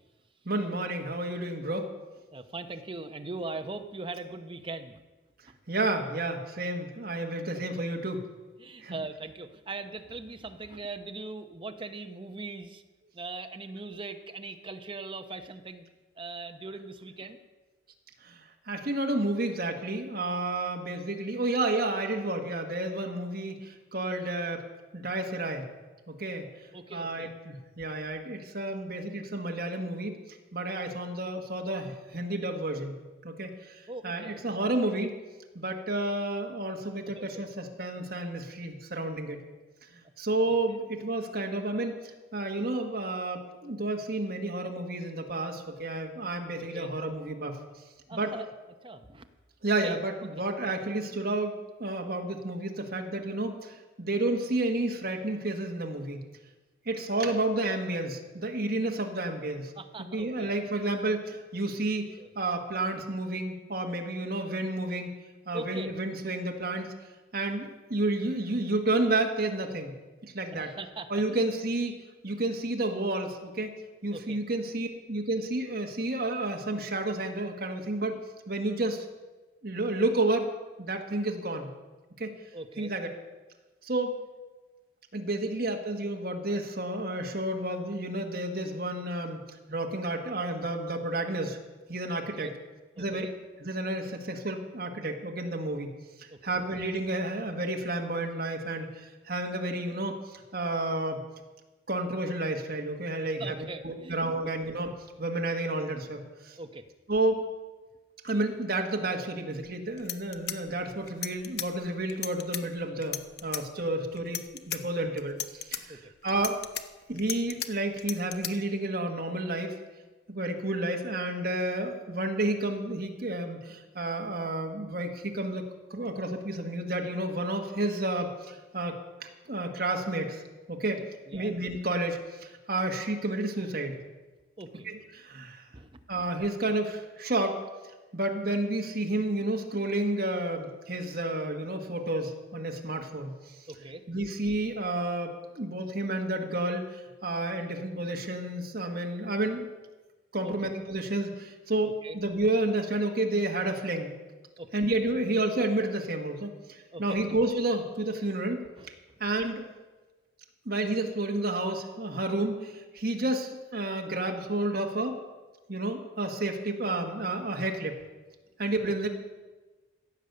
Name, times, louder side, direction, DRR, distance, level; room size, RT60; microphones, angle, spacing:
voice 1, 0.4-1.9 5.7-8.2 8.8-8.9 18.2-18.4 18.7-24.6 24.9-25.7 26.1-26.5 26.9-30.2 30.5-33.0 33.2-35.1 35.5-39.4 40.2-42.0 42.3-47.6 48.1-48.3 49.6-51.5 51.8-56.2 56.8-59.7 60.1-62.1 62.3-65.1 65.5-66.9 67.3-69.9 70.2-70.7 71.1-72.0 72.2-73.7 74.0-78.2 78.5-79.1 79.6-80.5 80.8-81.7 82.2-82.3 82.8-83.1 83.8-84.2 85.1-89.4 89.7-91.6 91.9-92.5 93.0-93.3 93.6-95.9 96.2-101.2 101.9-104.9 105.2-106.6 107.1-107.4 108.2-114.4 114.7-116.6 117.1-119.7 120.3-125.6 125.9-128.9 129.2-130.4 130.7-131.0 131.3-134.0 134.8-135.6 136.1-137.6 138.1-143.5 144.1-149.7 150.3-154.1 154.7-158.6 159.2-159.6 160.6-165.2 165.7-168.0 168.6-169.1, right 2 dB, 50° right, 3 dB, 1.5 m, -31 dB
voice 2, 2.3-5.0 5.5-5.6 8.6-12.8 13.1-15.9 16.2-17.4 26.7-27.3 33.9-34.6 37.1-37.4 40.4-40.6 46.6-46.9 48.1-48.5 48.8-49.3 49.7-50.0 50.4-50.5 59.8-60.8 62.2-62.3 65.5-65.9 70.5-71.4 74.1-74.4 82.5-82.9 92.4-92.5 93.0-93.3 96.3-96.5 103.4-104.5 106.6-106.8 115.9-116.1 131.3-131.5 134.6-134.9 135.7-135.9 143.7-144.0 150.4-150.5 151.8-152.2 154.6-154.7 156.9-157.2 158.8-158.9 168.8-168.9, right 3 dB, 25° right, 7 dB, 0.8 m, -41 dB
sound 1, 109.6-109.7 110.0-111.7 112.1-112.6 113.0-113.6 114.2-114.8 115.2-115.8 116.3-117.7 118.0-118.5, left 11 dB, 55° left, 0.7 m, -35 dB
15.5 x 8.2 x 6.7 m, 1.2 s
head